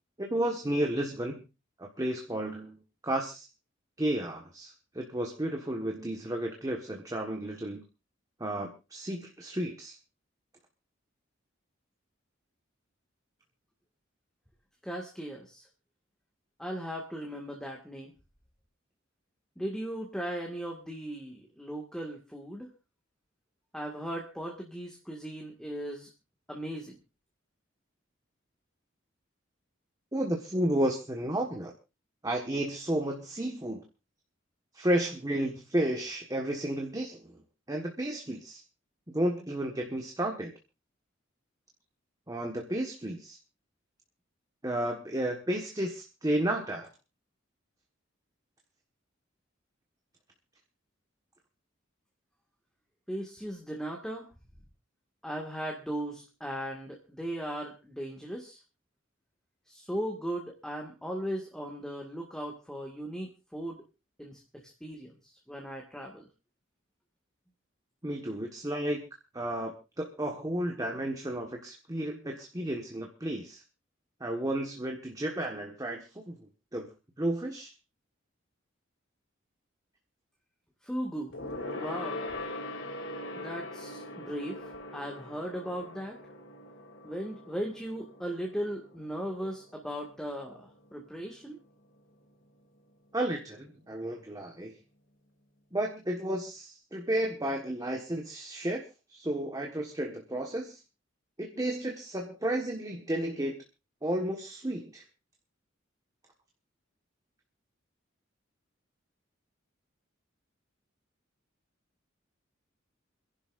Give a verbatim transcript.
It was near Lisbon, a place called Cascais. It was beautiful with these rugged cliffs and charming little uh, sea- streets. Cascais. I'll have to remember that name. Did you try any of the local food? I've heard Portuguese cuisine is amazing. Oh, the food was phenomenal. I ate so much seafood, fresh grilled fish every single day. And the pastries. Don't even get me started on the pastries. Uh, uh, pastis de nata. Pastries de nata? I've had those and they are dangerous. So good, I'm always on the lookout for unique food in- experience when I travel. Me too. It's like uh, the, a whole dimension of exper- experiencing a place. I once went to Japan and tried fugu, the blowfish. Fugu. Wow, that's brave. I've heard about that. When, weren't you a little nervous about the preparation? A little, I won't lie. But it was prepared by a licensed chef, so I trusted the process. It tasted surprisingly delicate, almost sweet.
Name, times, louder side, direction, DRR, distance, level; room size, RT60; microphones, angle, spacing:
voice 1, 0.2-1.4 1.8-3.5 4.0-7.8 8.4-10.0 30.1-31.7 32.2-33.8 34.7-37.4 37.7-38.6 39.1-40.5 42.3-43.4 44.6-46.9 68.0-69.0 69.3-73.6 74.2-76.9 77.2-77.7 93.1-94.7 95.7-100.8 101.4-103.6 104.0-105.0, right 1 dB, 20° right, 1 dB, 1.5 m, -32 dB
voice 2, 14.8-15.6 16.6-18.1 19.6-22.7 23.7-26.1 26.5-27.0 53.1-54.3 55.2-58.6 59.7-63.8 64.2-65.1 65.5-66.3 80.8-81.4 81.8-82.2 83.3-86.2 87.0-91.6, equal, 5° left, 0 dB, 1.9 m, -37 dB
Gong, 81.3-91.1 91.4-91.7 92.0-92.1, left 2 dB, 80° left, 2.9 m, -42 dB
29.0 x 11.0 x 2.6 m, 0.29 s
head